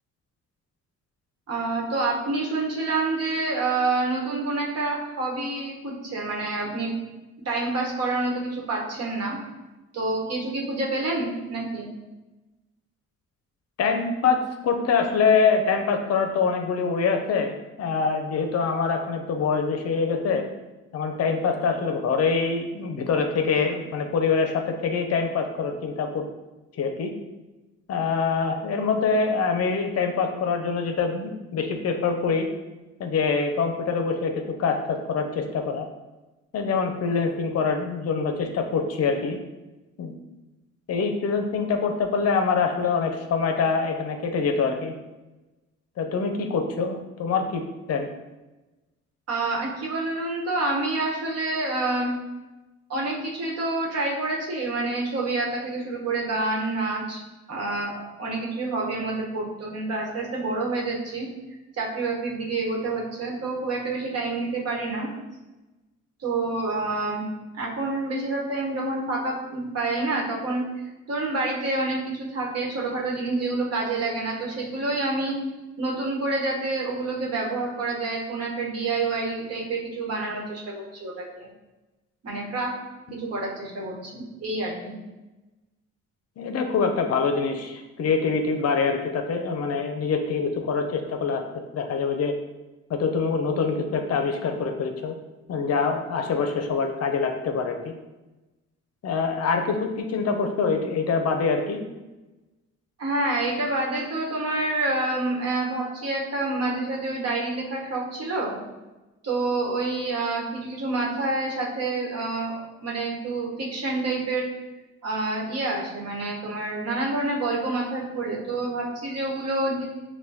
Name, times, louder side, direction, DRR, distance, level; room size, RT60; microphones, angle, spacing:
voice 1, 1.5-6.9 7.4-9.4 9.9-11.9 49.3-52.1 52.9-57.2 57.5-61.3 61.7-65.1 66.2-67.3 67.5-70.6 71.1-75.4 75.8-81.5 82.2-82.8 83.1-84.9 103.0-108.5 109.2-114.5 115.0-119.9, right 2 dB, 55° right, -2 dB, 1.1 m, -28 dB
voice 2, 13.8-17.5 17.8-20.4 20.9-26.2 26.7-27.1 27.9-32.5 33.0-34.3 34.6-35.9 36.5-39.4 40.0-40.1 40.9-44.9 46.0-47.6 47.9-48.1 86.4-91.4 91.7-92.3 92.9-95.1 95.5-97.9 99.0-101.8, left 5 dB, 55° left, 4 dB, 0.6 m, -25 dB
6.0 x 2.2 x 2.8 m, 1.1 s
cardioid pair, 90°, 30 cm